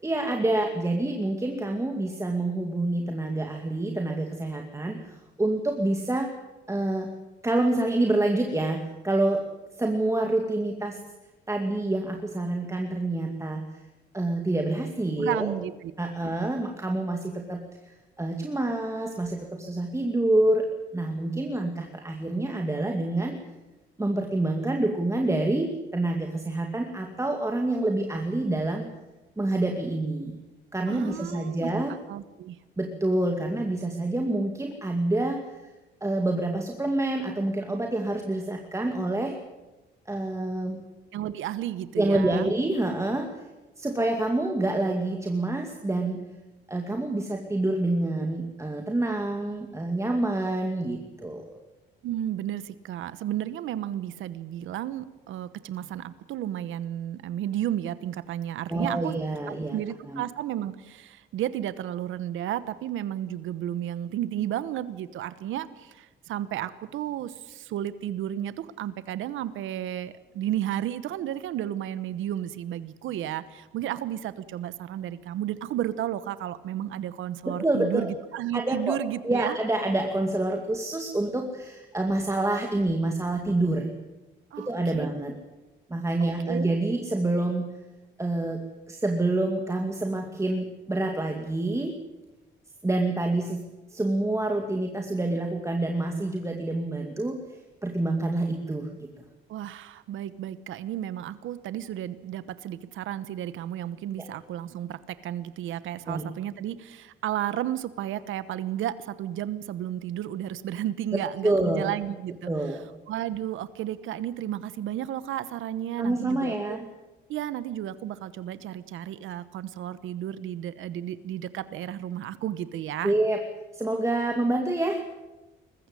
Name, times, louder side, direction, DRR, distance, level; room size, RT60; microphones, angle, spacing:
voice 1, 0.0-6.3 6.7-7.1 7.4-9.4 9.8-11.0 11.5-13.8 14.1-15.5 16.0-17.6 18.2-20.7 20.9-23.4 24.0-28.9 29.4-30.4 30.7-32.0 32.8-35.6 36.0-39.4 40.1-40.8 42.0-43.3 43.8-46.2 46.7-51.5 58.7-59.8 60.1-60.2 77.5-78.1 78.5-79.0 79.2-83.9 84.7-85.4 85.9-87.7 88.2-92.0 92.8-93.6 93.9-97.4 97.8-99.1 106.1-106.2 111.1-111.9 112.5-112.9 116.0-116.8 123.0-123.4 123.7-125.0, right 2 dB, 15° right, 2 dB, 2.2 m, -27 dB
voice 2, 15.2-15.9 16.2-16.3 30.9-31.7 32.1-32.6 41.1-42.5 52.0-59.2 59.7-79.6 84.5-84.7 84.9-85.1 86.5-86.7 99.5-112.5 113.1-116.8 117.3-123.1, right 12 dB, 80° right, 15 dB, 1.0 m, -33 dB
21.0 x 15.0 x 9.8 m, 1.1 s
cardioid pair, 90°, 20 cm